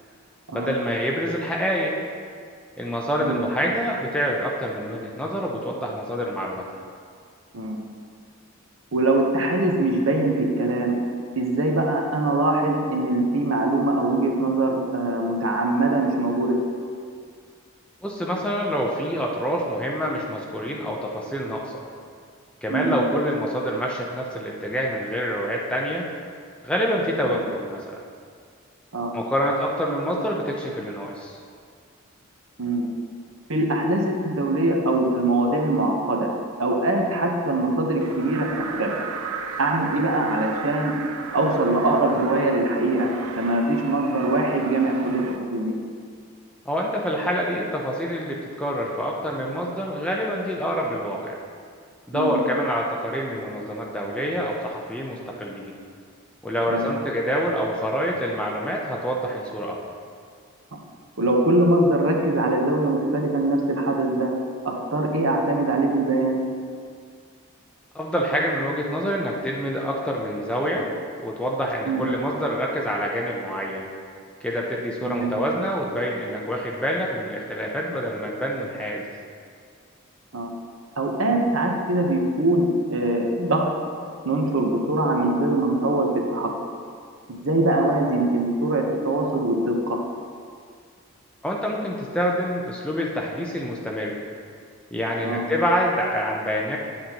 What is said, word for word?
بدل ما يبرز الحقائق. المصادر المحايدة بتعرض أكتر من وجهة نظر وبتوضح مصادر المعلومات. مم. ولو التحيز مش باين في الكلام، ازاي بقى انا لاحظ ان في معلومة او وجهة نظر متعمدة مش موجودة؟ بص مثلا لو في أطراف مهمة مش مذكورين أو تفاصيل ناقصة. كمان لو كل المصادر ماشية في نفس الاتجاه من غير روايات تانية، غالبا في توجه مثلا. آه. مقارنة أكتر من مصدر بتكشف اللي ناقص. في الأحداث التداولية أو في المواضيع المعقدة، أوقات حتى المصادر الكبيرة بتختلف. أعمل إيه بقى علشان أوصل لأقرب رواية للحقيقة لما مفيش مصدر واحد جامع كل التفاصيل دي؟ هو أنت في الحالة دي التفاصيل اللي بتتكرر في أكتر من مصدر غالبا دي الأقرب للواقع. دور كمان على تقارير من منظمات دولية أو صحفيين مستقلين، ولو رسمت جداول أو خرائط للمعلومات هتوضح الصورة أكتر. ولو كل مصدر ركز على دولة مختلفة لنفس الحدث ده، أختار إيه أعتمد عليه في البيان؟ أفضل حاجة من وجهة نظري إنك تدمج أكتر من زاوية وتوضح إن كل مصدر ركز على جانب معين. كده بتدي صورة متوازنة وتبين إنك واخد بالك من الاختلافات بدل ما تبان منحاز. آه. أوقات ساعات كده بيكون آه ضغط ننشر بسرعة من غير ما نطول في التحقق. إزاي بقى أوازن بين سرعة التواصل والدقة؟ أو أنت ممكن تستخدم أسلوب التحديث المستمر، يعني إنك تبعد عن بيانات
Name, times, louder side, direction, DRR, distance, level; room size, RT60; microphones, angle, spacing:
voice 1, 0.5-2.0 2.8-6.6 18.0-21.7 22.6-26.1 26.6-27.8 29.1-31.4 46.7-51.3 52.1-55.7 56.4-59.8 67.9-70.9 71.2-73.9 74.4-79.0 91.4-94.2 94.9-96.8, equal, 5° left, -2 dB, 0.6 m, -26 dB
voice 2, 8.9-11.0 11.4-16.6 22.7-22.9 27.2-27.4 28.9-29.1 32.6-32.9 33.5-36.3 36.6-39.0 39.6-41.0 41.3-45.7 52.1-52.4 56.7-56.9 61.2-64.4 64.6-66.5 71.9-72.1 75.0-75.4 80.3-80.5 81.0-83.7 84.2-86.5 87.3-90.0 95.2-95.5, right 2 dB, 70° right, 1 dB, 0.9 m, -22 dB
sound 1, 38.0-45.4, right 5 dB, 85° right, 0.5 m, -35 dB
9.5 x 7.8 x 2.9 m, 2.1 s
head